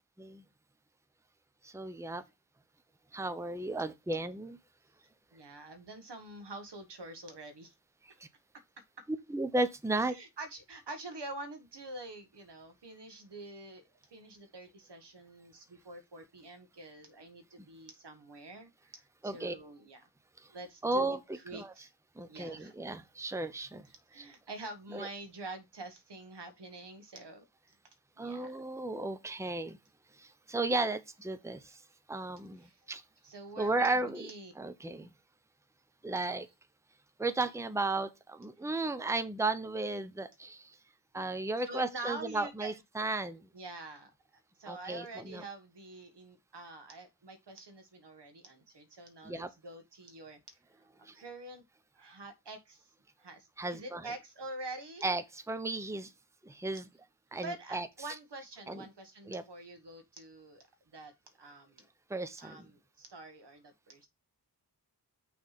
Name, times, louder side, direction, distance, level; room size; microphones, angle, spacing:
voice 1, 1.6-2.2 3.1-4.6 8.0-8.3 9.3-10.1 19.2-19.6 20.4-20.5 20.8-21.2 21.5-21.7 22.2-23.9 24.2-24.3 24.9-25.1 28.2-29.8 30.1-31.8 32.1-33.0 33.6-35.1 36.0-36.5 37.2-40.8 41.1-43.5 44.7-45.4 49.2-49.5 51.0-51.1 53.6-54.1 55.0-56.1 56.4-56.9 57.3-57.9 58.7-58.8 59.3-59.4 62.1-62.7, right 2 dB, 5° right, 0.7 m, -34 dB
voice 2, 5.3-7.7 9.9-20.1 20.5-21.9 22.3-22.7 24.1-27.8 28.2-28.5 32.6-32.8 33.2-34.5 41.7-42.8 43.5-50.6 51.1-51.6 51.9-52.9 53.2-55.0 57.4-60.7 60.9-61.1 61.4-61.9 62.4-64.1, right 2 dB, 85° right, 1.4 m, -46 dB
6.1 x 3.4 x 5.7 m
wide cardioid pair, 60°, 40 cm